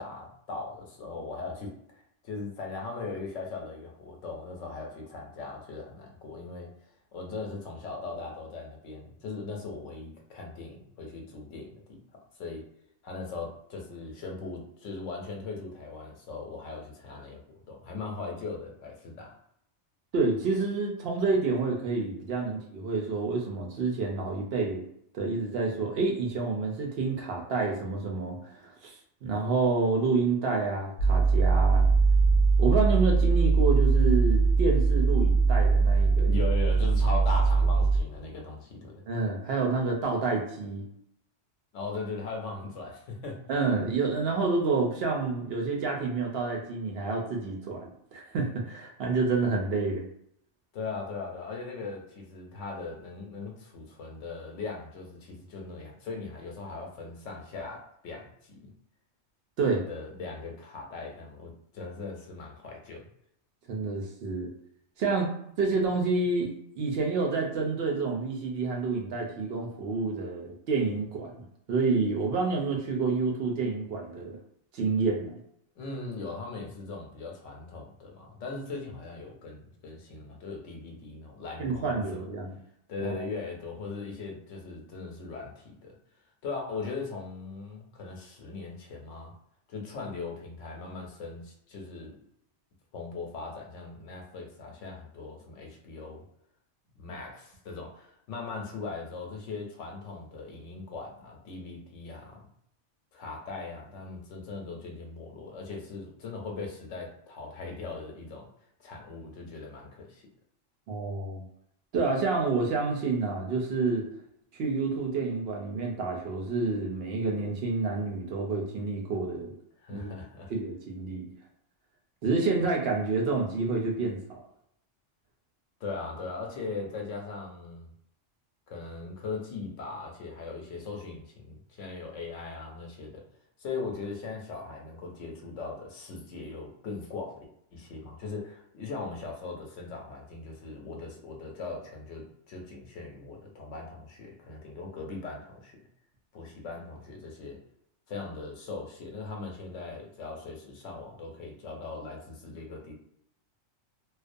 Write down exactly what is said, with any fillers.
大到的时候，我还要去就是参加他们有一个小小的一个活动，那时候还有去参加，我觉得很难过，因为我真的是从小到大都在那边，就是那是我唯一看电影会去租电影的地方，所以他那时候就是宣布就是完全退出台湾的时候，我还有去参加那个活动，还蛮怀旧的百视达。对，其实从这一点我也可以比较能体会说，为什么之前老一辈的一直在说，哎，以前我们是听卡带什么什么，然后录音带啊、卡夹啊，我不知道你有没有经历过，就是电视录影带的那一个。有有有，就是超大长方形的那个东西，对不对？嗯，还有那个倒带机。哦，对对对，它会帮你转。嗯，有，然后如果像有些家庭没有倒带机，你还要自己转，那就真的很累了。对啊，对啊，对啊，而且那个其实它的能能储存的量就是其实就那样，所以你还有时候还要分上下两集。对的，两个卡带的，我真的真的是蛮怀旧。真的是，像这些东西，以前也有在针对这种 V C D 和录影带提供服务的电影馆。所以我不知道你有没有去过 YouTube 电影馆的经验。嗯，有，他们也是这种比较传统的嘛，但是最近好像有更更新了嘛，都有 D V D 那种蓝换流这样。对对对，越来越多，或者一些就是真的是软体的。对啊，我觉得从可能十年前嘛，就串流平台慢慢升，就是蓬勃发展，像 Netflix 啊，现在很多什么 H B O、Max 这种。慢慢出来的时候，这些传统的影音馆啊、D V D 啊、卡带啊，他们真真的都渐渐没落，而且是真的会被时代淘汰掉的一种产物，就觉得蛮可惜的。哦，对啊，像我相信啊，就是去 YouTube 电影馆里面打球是每一个年轻男女都会经历过的这个经历，只是现在感觉这种机会就变少了。对啊，对啊，而且再加上。可能科技吧，而且还有一些搜寻引擎，现在有 A I 啊那些的，所以我觉得现在小孩能够接触到的世界又更广一些嘛。就是就像我们小时候的生长环境，就是我的我的交友圈就就仅限于我的同班同学，可能顶多隔壁班同学、补习班同学这些，非常的受限。那他们现在只要随时上网，都可以交到来自世界各地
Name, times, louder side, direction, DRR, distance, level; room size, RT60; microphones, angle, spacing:
voice 1, 0.0-6.7 7.1-12.0 12.3-12.7 13.0-19.4 36.3-39.0 41.7-43.4 50.7-58.7 59.9-63.1 75.8-82.2 82.9-86.0 86.4-89.3 89.7-92.2 92.9-96.2 96.9-102.5 103.1-108.5 108.8-110.3 119.8-120.5 125.8-127.9 128.7-133.2 133.6-137.4 137.7-145.9 146.3-147.6 148.1-152.9, left 4 dB, 90° left, 1 dB, 1.0 m, -39 dB
voice 2, 20.1-24.8 25.1-28.9 29.2-31.9 32.6-36.4 39.1-40.8 43.5-50.1 59.6-59.8 63.7-64.5 65.0-65.3 65.6-66.5 66.8-71.4 71.7-74.4 74.7-75.4 81.6-82.6 83.0-83.3 110.9-111.4 111.9-114.0 114.6-119.5 119.9-120.1 120.5-121.3 122.2-124.4, right 3 dB, 65° right, 0 dB, 0.7 m, -28 dB
sound 1, 31.0-38.0, right 4 dB, 65° left, 0.7 m, -22 dB
2.4 x 2.1 x 2.5 m, 0.71 s
omnidirectional pair, 1.2 m